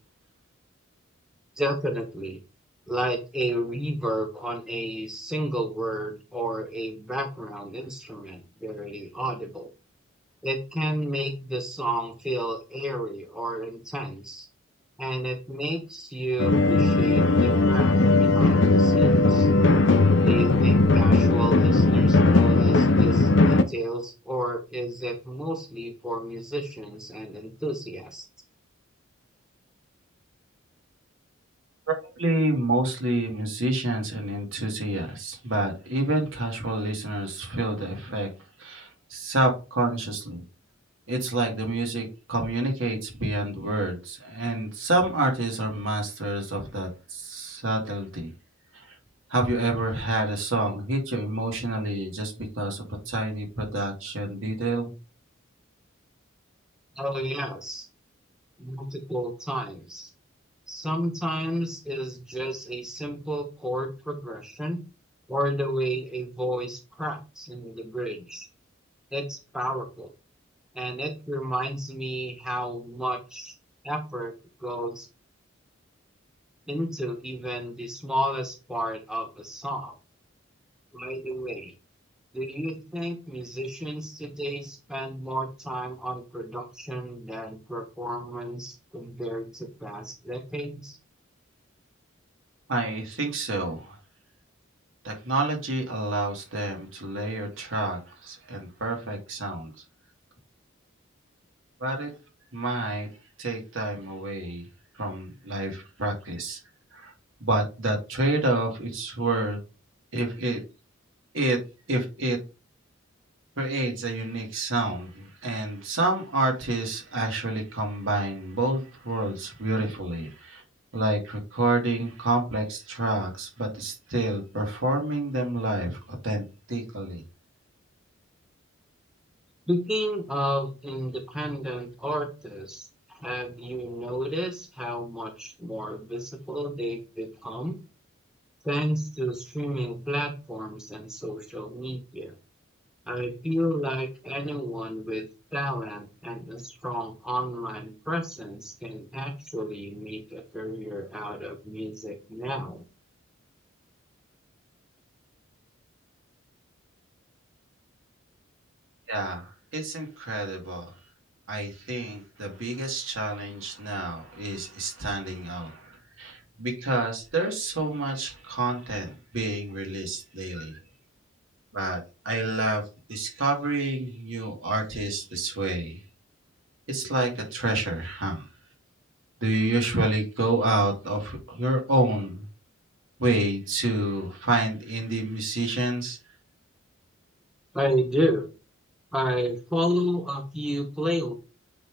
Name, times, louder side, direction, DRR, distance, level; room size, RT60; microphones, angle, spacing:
voice 1, 1.6-2.4 2.9-9.7 10.4-14.5 15.0-19.5 20.2-28.2 56.9-57.9 58.6-60.1 60.7-64.8 65.3-68.5 69.1-70.1 70.7-73.5 73.8-74.3 74.6-75.1 76.7-79.9 80.9-81.7 82.3-91.0 129.7-132.9 133.1-137.8 138.6-142.4 143.0-152.9 187.7-188.5 189.1-191.3, equal, 5° right, 1 dB, 1.3 m, -31 dB
sound 1, 16.4-23.6, left 2 dB, 60° left, 0.8 m, -18 dB
voice 2, 31.9-38.3 38.6-40.4 41.1-48.3 48.7-49.0 49.3-54.9 92.7-94.0 95.0-99.7 101.8-102.1 102.5-103.1 103.4-104.6 104.9-106.6 106.9-107.1 107.4-109.6 110.1-110.6 111.3-111.6 111.9-112.4 113.6-120.6 120.9-127.2 159.1-160.9 161.5-170.8 171.7-172.0 172.2-176.0 176.9-178.4 179.4-182.4 183.2-186.2, right 2 dB, 75° right, 1 dB, 2.6 m, -28 dB
8.6 x 3.6 x 3.7 m, 0.30 s
head